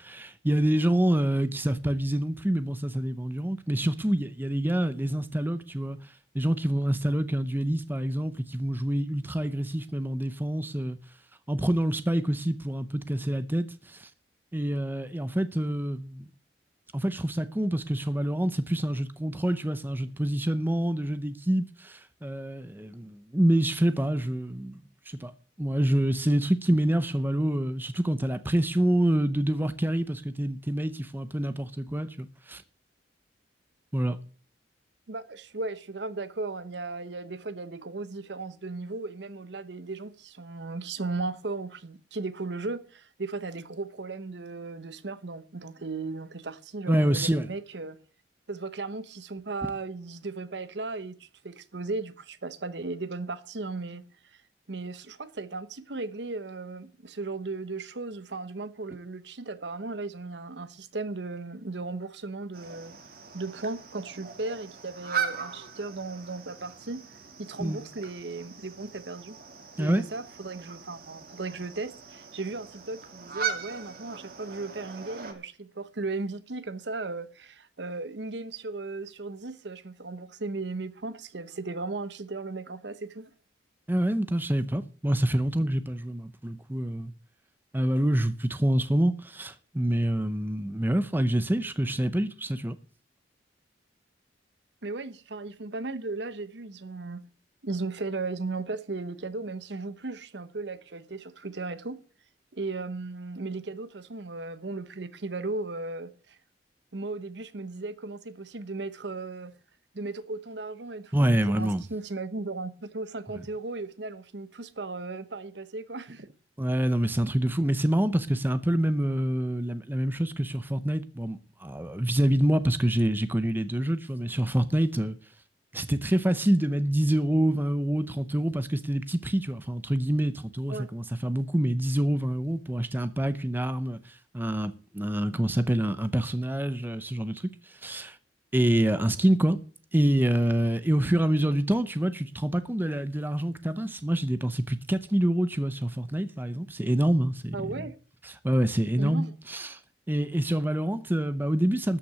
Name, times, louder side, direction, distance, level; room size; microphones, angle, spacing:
voice 1, 0.0-11.0 11.5-14.1 14.5-16.3 16.9-24.8 25.1-25.3 25.6-32.6 33.9-34.2 46.9-47.5 67.6-67.8 69.8-70.0 83.9-87.1 87.7-92.8 111.1-111.8 116.6-125.2 125.7-138.2 138.5-139.6 139.9-147.7 148.2-149.8 150.1-152.0, right 1 dB, 10° right, 0.7 m, -26 dB
voice 2, 35.1-48.0 48.5-54.0 54.3-54.4 54.7-63.0 63.3-67.0 67.4-69.4 69.8-83.3 94.8-97.2 97.6-102.0 102.5-106.4 106.9-109.6 109.9-116.3 130.7-130.9 147.5-147.9 149.0-149.3, right 3 dB, 70° right, 1.0 m, -36 dB
sound 1, 62.5-75.3, right 7 dB, 55° right, 2.1 m, -39 dB
13.0 x 6.0 x 9.2 m
head